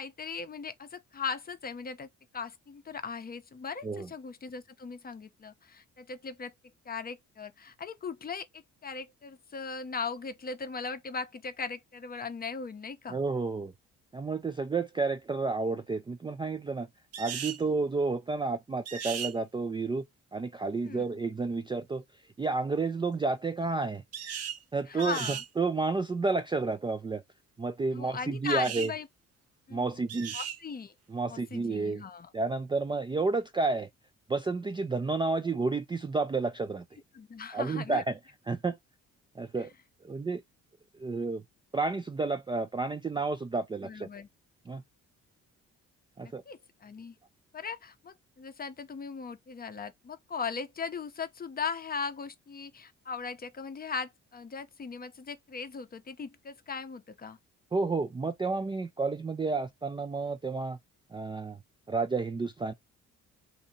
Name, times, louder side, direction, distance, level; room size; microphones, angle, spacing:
voice 1, 0.0-2.1 2.3-6.5 6.9-13.2 20.8-21.2 24.9-25.4 27.9-29.1 29.7-30.0 30.3-30.9 31.2-32.3 37.1-38.0 39.6-39.7 43.8-44.3 46.2-47.1 47.5-57.4, left 5 dB, 30° left, 0.6 m, -38 dB
voice 2, 13.1-13.7 14.1-16.9 17.2-20.0 20.3-22.0 22.4-24.0 24.7-25.2 25.6-27.2 27.6-28.9 29.7-30.3 31.1-32.0 32.3-33.9 34.3-36.8 37.5-38.2 38.5-38.8 39.4-39.7 40.0-40.4 41.0-41.4 41.7-44.1 44.7-44.8 46.2-46.4 57.7-60.8 61.1-61.6 61.9-62.7, right 3 dB, 15° right, 0.3 m, -31 dB
sound 1, 17.1-17.6 18.9-19.3 24.1-24.6 25.0-25.5 28.5-28.9 30.1-30.6, right 9 dB, 55° right, 0.6 m, -37 dB
2.7 x 2.6 x 4.0 m
cardioid pair, 90°, 30 cm